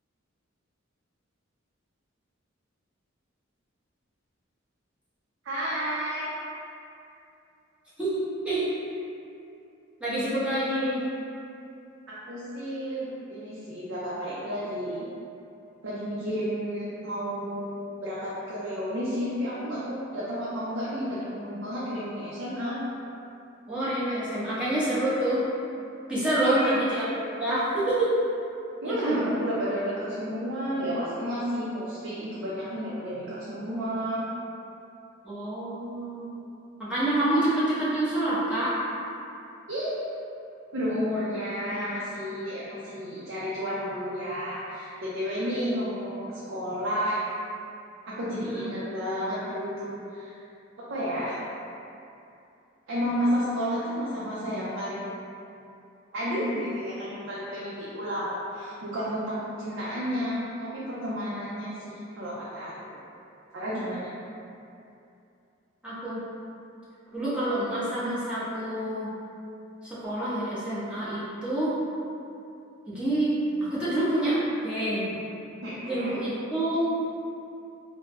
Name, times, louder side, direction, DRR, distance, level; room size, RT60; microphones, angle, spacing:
voice 1, 5.4-6.3 12.1-15.1 15.8-22.8 26.4-26.8 28.8-34.3 39.7-40.0 40.7-47.2 48.1-50.3 50.8-51.4 52.9-55.1 56.1-63.0 63.5-64.1 75.6-76.2, equal, 65° right, -8 dB, 0.5 m, -31 dB
voice 2, 8.0-8.7 10.0-11.0 23.7-25.4 26.1-28.1 28.8-29.2 35.2-36.3 36.8-38.7 48.4-48.7 65.8-66.2 67.1-69.1 69.8-71.7 72.9-73.3 73.6-74.4 74.6-75.2 75.9-76.9, right 1 dB, 5° right, -13 dB, 0.9 m, -27 dB
3.4 x 2.0 x 3.2 m, 2.7 s
head